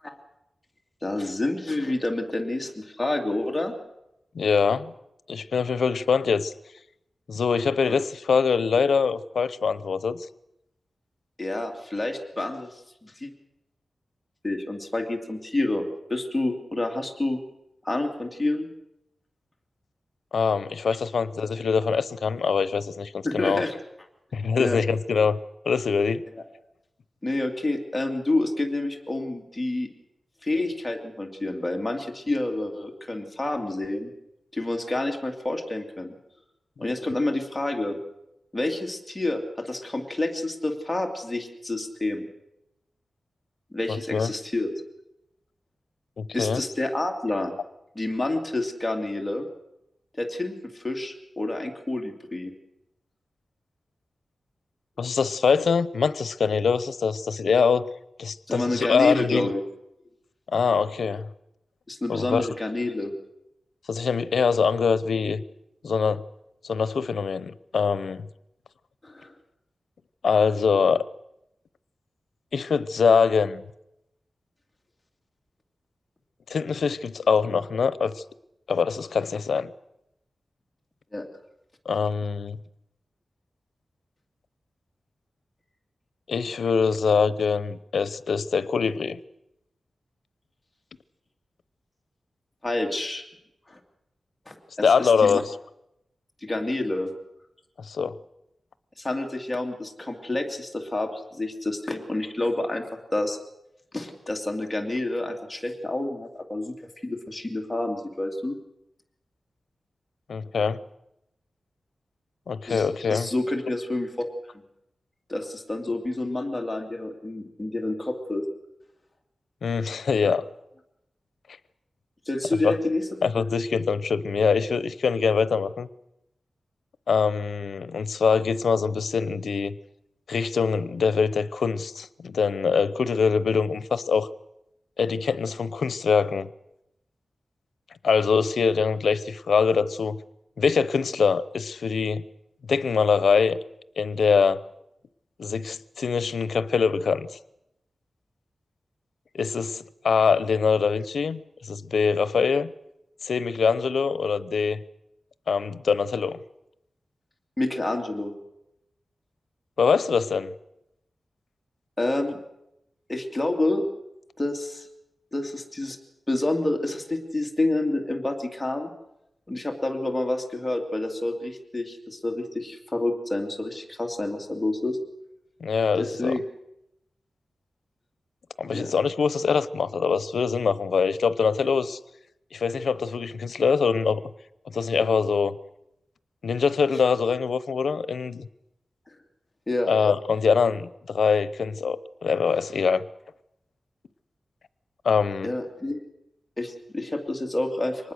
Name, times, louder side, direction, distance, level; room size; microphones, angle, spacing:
voice 1, 1.0-3.7 7.9-8.0 11.4-12.7 13.0-13.3 14.4-17.4 17.8-18.7 23.2-23.8 24.6-24.8 27.2-29.9 30.4-34.1 34.5-36.1 36.8-38.0 38.5-42.3 43.7-44.7 46.3-47.5 47.9-49.5 50.2-52.5 58.5-59.6 61.9-63.1 69.0-69.3 81.1-81.3 92.6-93.2 93.7-93.8 94.5-95.4 96.4-97.1 99.0-102.8 103.1-103.4 103.9-106.7 107.0-108.5 112.7-114.3 115.3-118.4 120.2-120.3 122.3-123.0 123.4-123.5 157.6-158.3 162.0-162.4 163.1-163.8 164.4-164.9 165.3-166.0 166.3-168.9 169.5-175.0 176.0-176.4 178.7-178.9 189.7-189.9 195.4-196.0 196.6-198.1, left 2 dB, 15° left, 2.5 m, -28 dB
voice 2, 4.3-4.9 5.3-6.5 7.3-10.3 20.3-23.6 24.3-25.4 25.6-26.2 43.9-44.3 46.2-46.6 55.0-57.9 58.2-59.5 60.5-61.3 62.1-62.5 63.9-65.4 65.8-66.2 66.6-68.3 70.2-71.0 72.5-73.6 76.5-78.2 78.7-79.7 81.9-82.6 86.3-89.2 94.8-95.4 97.8-98.2 110.3-110.8 112.5-113.3 119.6-120.4 122.6-122.7 123.2-125.9 127.1-129.7 130.3-134.3 135.0-136.5 138.0-140.2 140.6-142.2 142.7-143.6 144.0-144.6 145.4-147.3 149.3-152.7 153.2-154.8 155.5-156.4 159.8-160.5 175.6-176.3 178.6-182.0 182.5-184.2 184.7-185.5 186.4-188.5 189.9-193.0 195.0-195.5, left 5 dB, 90° left, 0.8 m, -23 dB
24.5 x 19.5 x 6.5 m
wide cardioid pair, 135°, 0 cm